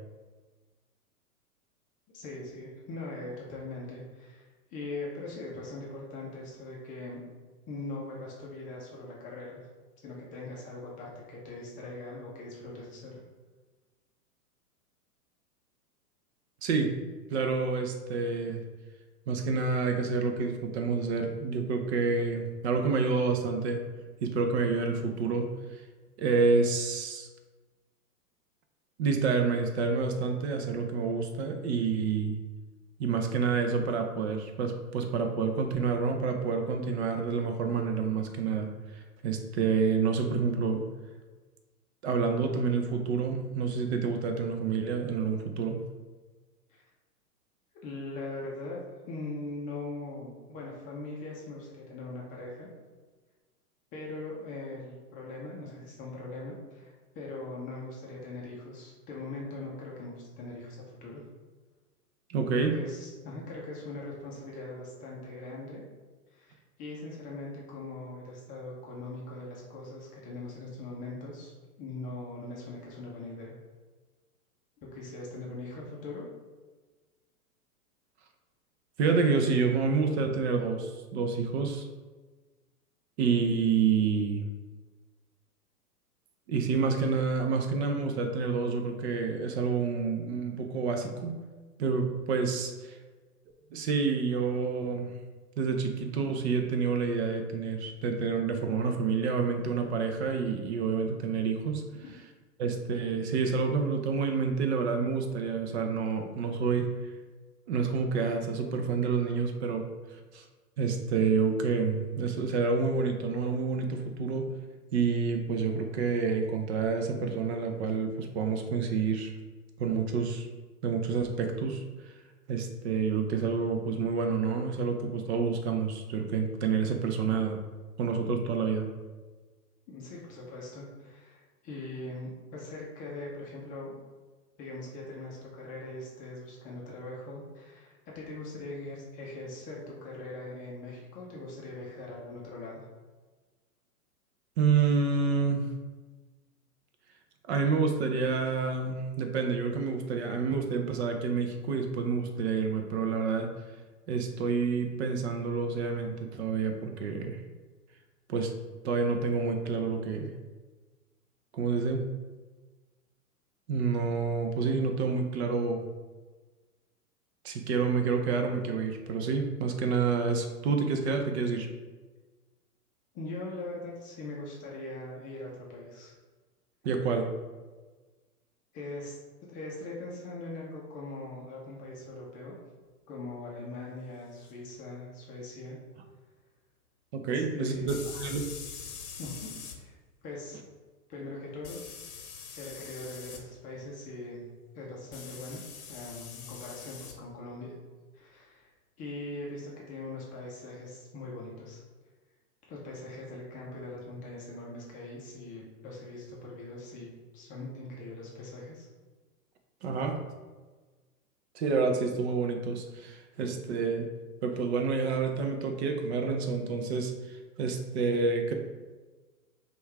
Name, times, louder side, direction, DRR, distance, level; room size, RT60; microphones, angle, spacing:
voice 1, 2.1-7.2 7.7-9.6 10.0-13.2 46.7-46.8 47.8-52.7 53.9-61.2 62.5-65.8 66.3-71.5 71.8-73.6 74.8-76.2 102.0-102.1 129.9-134.0 134.6-142.9 173.1-176.1 178.7-182.6 183.1-185.8 187.3-188.0 189.2-189.5 189.8-189.9 190.2-190.6 191.1-191.8 192.5-194.4 194.7-195.6 195.9-197.7 198.1-198.7 199.0-201.8 202.6-207.1 207.3-208.9, left 2 dB, 20° left, -3 dB, 0.5 m, -41 dB
voice 2, 16.6-16.9 17.3-18.6 19.3-23.8 24.2-25.5 26.2-27.3 29.0-32.4 33.0-38.7 39.2-40.9 42.0-45.8 62.3-62.8 79.0-81.9 83.2-84.4 86.5-91.4 91.8-93.0 93.7-95.1 95.6-101.8 102.6-106.9 107.7-109.9 110.3-110.4 110.8-114.5 114.9-119.3 119.8-120.5 120.8-121.8 122.5-127.6 128.0-128.9 144.6-145.7 147.5-153.5 154.1-157.4 158.3-158.5 158.8-160.3 161.5-162.1 163.7-165.9 167.4-171.7 176.8-177.3 187.1-188.5 209.8-210.2 211.5-214.1 214.4-218.5, right 5 dB, 45° right, 5 dB, 0.5 m, -28 dB
sound 1, 184.4-184.5 187.9-189.8 191.6-193.4 195.1-197.2, left 7 dB, 75° left, 0.8 m, -44 dB
5.3 x 2.4 x 3.2 m, 1.3 s
hypercardioid pair, 115°, 46 cm